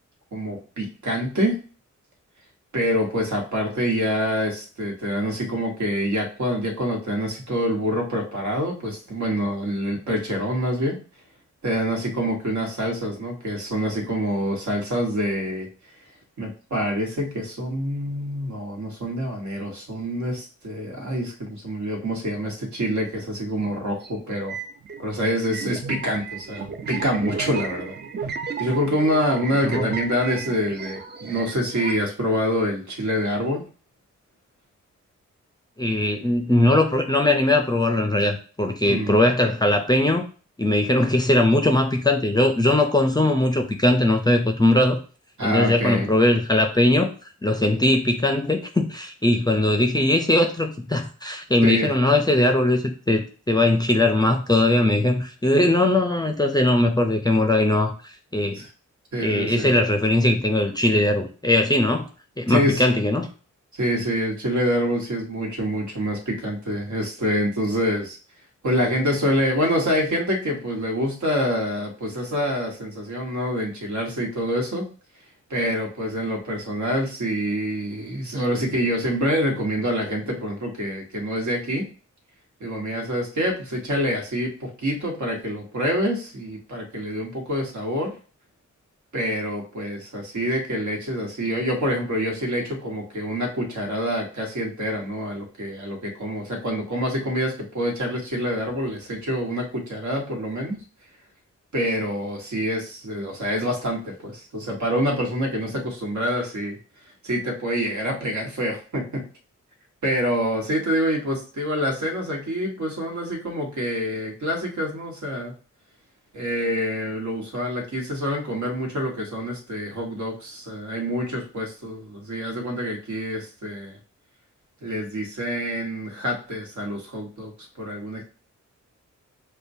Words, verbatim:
como picante, pero pues aparte ya este, te dan así como que ya cuando, ya cuando te dan así todo el burro preparado, pues bueno, el, el percherón más bien, te dan así como que unas salsas, ¿no? Que son así como salsas de, me parece que son, no, no son de habanero, son este, ay, es que no se me olvidó cómo se llama este chile que es así como rojo, pero, pero o sea, es, es, es picante, o sea, pica mucho, la verdad. Y yo creo que una, una que también dan es, el de- no sé si has probado el chile de árbol. Eh, no, lo, pro- no me animé a probarlo en realidad, porque Mm, probé hasta el jalapeño y me dijeron que ese era mucho más picante. Yo, yo no consumo mucho picante, no estoy acostumbrado. Entonces ah, ya ok. cuando probé el jalapeño lo sentí picante y cuando dije, ¿y ese otro que está? Y me Sí. dijeron, no, ese de árbol, ese te, te va a enchilar más todavía, me dijeron. Y yo dije, no, no, no, entonces no, mejor dejémoslo ahí, no. Eh, Sí, eh, sí, Esa es la sí. referencia que tengo del chile de árbol. Es así, ¿no? Es más Sí, sí, picante que no. sí, sí, el chile de árbol sí es mucho, mucho más picante. Este, entonces, pues la gente suele, bueno, o sea, hay gente que pues le gusta pues esa sensación, ¿no? De enchilarse y todo eso. Pero pues en lo personal, sí, ahora sí que yo siempre recomiendo a la gente, por ejemplo, que, que no es de aquí. Digo, mira, ¿sabes qué? Pues échale así poquito para que lo pruebes y para que le dé un poco de sabor. Pero pues así de que le eches así, yo, yo por ejemplo, yo sí le echo como que una cucharada casi entera, ¿no? A lo que, a lo que como. O sea, cuando como así comidas que puedo echarles chile de árbol, les echo una cucharada por lo menos. Pero sí es, eh, o sea, es bastante, pues. O sea, para una persona que no está acostumbrada, sí, sí te puede llegar a pegar feo. Pero sí te digo, y pues te digo, las cenas aquí pues son así como que clásicas, ¿no? O sea... Eh, lo usual, aquí se suelen comer mucho lo que son este hot dogs. Eh, hay muchos puestos. Así, haz de cuenta que aquí este les dicen jates a los hot dogs por alguna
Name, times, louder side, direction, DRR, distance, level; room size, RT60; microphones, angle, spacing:
voice 1, 0.3-1.6 2.7-11.0 11.6-15.7 16.4-24.5 25.0-27.9 28.6-33.6 38.9-39.1 45.4-46.1 51.6-51.9 58.5-58.7 59.1-59.7 62.5-62.8 63.7-68.2 68.6-74.9 75.5-81.9 82.6-88.1 89.1-100.8 101.7-106.8 107.2-109.3 110.0-115.5 116.3-124.0 124.8-127.5 127.8-128.2, equal, 70° right, 0 dB, 1.4 m, -26 dB
sound 1, 23.6-23.8 24.0-31.9, right 5 dB, 35° right, 0.5 m, -34 dB
voice 2, 35.8-40.3 40.6-45.0 45.4-47.1 47.4-58.6 59.2-62.1 62.4-63.3, left 1 dB, 15° left, 4 dB, 0.5 m, -20 dB
6.7 x 2.2 x 2.7 m, 0.38 s
wide cardioid pair, 100°, 30 cm